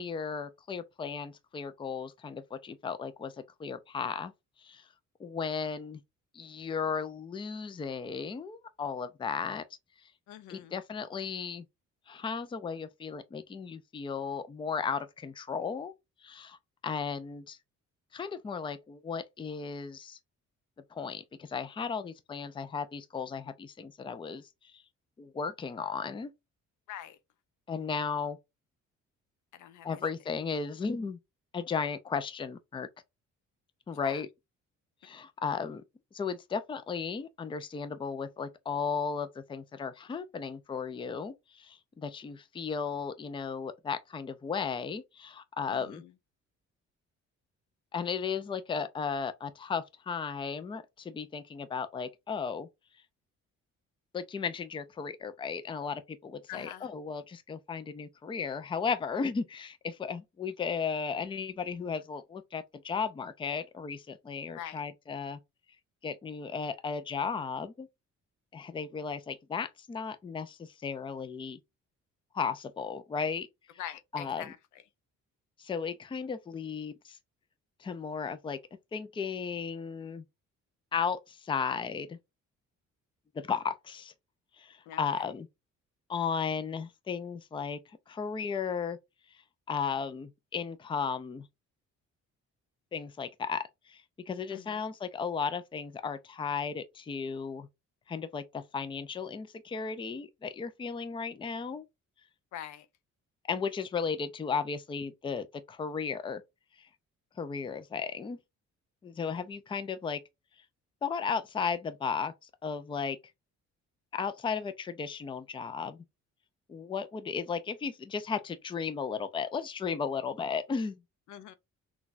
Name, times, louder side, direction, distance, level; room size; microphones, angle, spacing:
voice 1, 0.0-3.3 3.6-4.3 4.6-4.9 5.2-6.0 6.3-9.6 10.5-11.6 12.1-15.9 16.2-16.6 16.8-17.6 18.1-20.2 20.9-24.8 25.2-26.3 27.7-28.4 29.8-31.2 31.5-32.9 33.9-34.3 35.0-35.8 36.1-46.0 47.9-52.7 54.1-65.4 66.0-67.9 68.5-71.6 72.3-73.5 74.1-74.5 75.6-77.2 77.8-78.6 78.9-80.2 80.9-82.2 83.3-84.1 84.6-85.5 86.1-87.8 88.1-89.0 89.7-91.5 92.9-97.7 98.1-101.9 103.4-106.4 106.8-106.9 107.4-108.4 109.0-110.2 111.0-113.2 114.1-116.0 116.7-121.0, left 6 dB, 15° left, 0.4 m, -35 dB
voice 2, 10.3-10.8 26.9-27.2 29.5-30.1 34.0-34.2 45.7-46.1 56.5-56.9 64.5-64.8 73.8-74.8 84.9-85.2 94.5-94.8 102.5-102.9 121.3-121.5, left 11 dB, 75° left, 0.5 m, -44 dB
3.8 x 2.3 x 2.5 m
cardioid pair, 90°, 30 cm